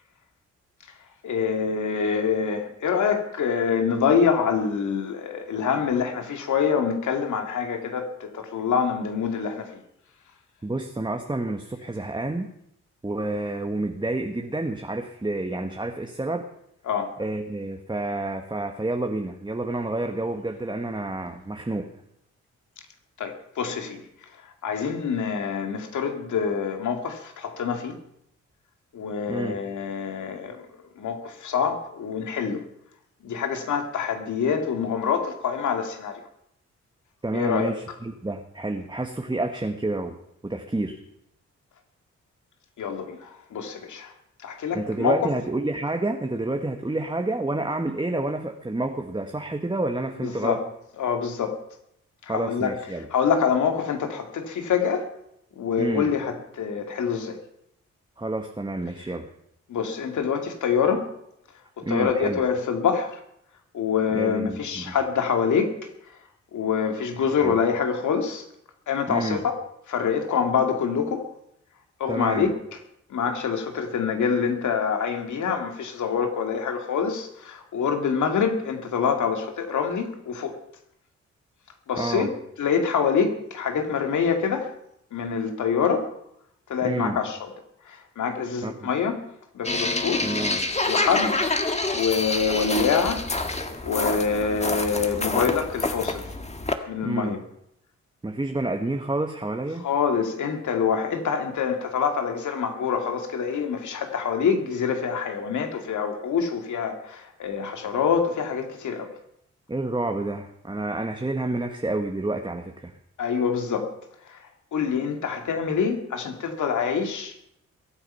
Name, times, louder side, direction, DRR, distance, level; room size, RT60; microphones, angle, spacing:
voice 1, 1.2-9.8 16.9-17.1 23.2-24.0 24.6-28.0 28.9-30.6 31.0-32.6 33.2-36.2 37.3-37.7 42.8-44.1 44.4-45.2 50.2-50.6 51.0-51.6 52.2-52.8 53.1-55.1 55.6-57.4 59.7-61.1 61.8-63.2 63.7-65.7 66.5-68.4 68.9-69.6 69.9-71.2 72.0-72.8 73.1-80.5 81.9-82.3 82.6-84.7 85.1-86.1 86.7-87.5 87.9-89.2 89.5-90.2 90.9-91.5 91.9-93.3 93.8-96.2 96.9-97.4 99.8-109.1 113.2-113.9 114.3-114.4 114.7-117.3, left 6 dB, 85° left, 5 dB, 2.4 m, -25 dB
voice 2, 10.6-12.5 13.0-16.5 17.2-21.9 29.3-29.6 37.2-40.2 40.4-41.0 44.7-50.6 52.3-53.1 55.8-56.1 58.2-59.3 61.8-62.4 64.1-64.9 67.3-67.6 69.1-69.4 72.1-72.5 82.0-82.3 86.8-87.2 88.6-88.9 90.2-90.6 97.0-97.4 98.2-99.9 109.7-112.9, right 2 dB, 15° right, 4 dB, 1.5 m, -29 dB
sound 1, 89.6-96.7, left 2 dB, 20° left, 1.8 m, -27 dB
22.5 x 8.9 x 5.7 m, 0.76 s
cardioid pair, 70°, 29 cm